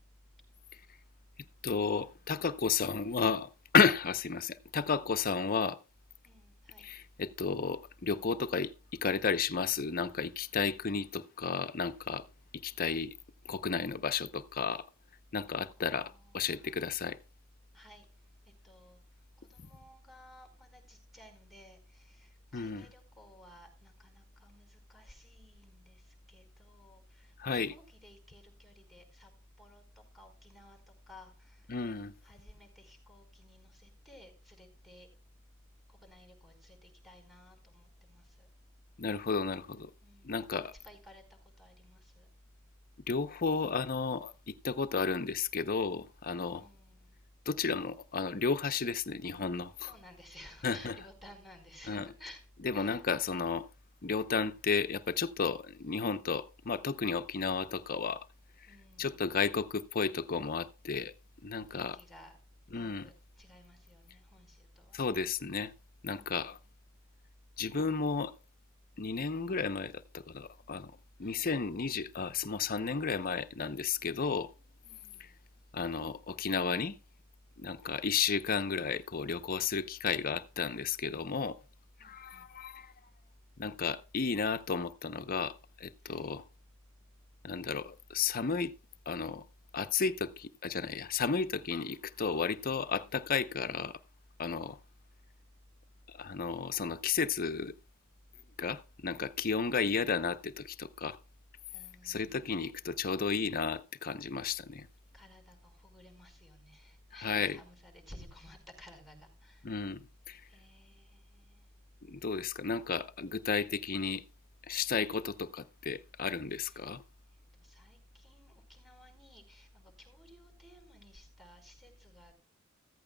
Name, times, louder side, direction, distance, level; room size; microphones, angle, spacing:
voice 1, 1.6-5.8 6.8-12.2 12.5-13.1 13.4-14.9 15.3-17.2 22.5-22.9 27.4-27.7 31.7-32.1 39.0-39.9 40.2-40.7 43.1-46.6 47.5-49.9 50.6-50.9 51.9-52.0 52.6-53.6 54.0-58.2 59.0-61.1 61.4-62.0 62.7-63.1 64.9-65.7 66.0-66.6 67.6-68.3 69.0-70.9 71.2-74.5 75.7-77.0 77.6-81.6 82.0-82.9 83.6-86.4 87.4-88.7 89.1-89.4 89.7-93.9 94.4-94.8 96.1-97.7 98.6-101.2 102.1-104.9 107.2-107.6 109.6-110.4 112.0-114.2 114.7-117.0, left 5 dB, 45° left, 0.7 m, -33 dB
voice 2, 6.2-6.9 15.5-16.9 17.7-18.0 18.6-19.0 19.5-26.0 26.3-29.3 29.6-29.8 30.1-30.8 31.1-31.6 32.2-35.1 36.0-38.5 40.0-42.3 46.5-47.2 49.8-52.4 52.7-53.5 58.7-59.4 61.7-62.3 62.7-65.0 66.1-66.7 71.2-71.5 74.8-75.3 77.8-78.0 82.0-82.5 86.0-86.4 92.9-93.4 101.7-102.8 105.1-109.6 110.5-111.7 116.5-116.9 117.6-122.3, left 1 dB, ahead, 4.8 m, -56 dB
14.5 x 14.5 x 2.3 m
head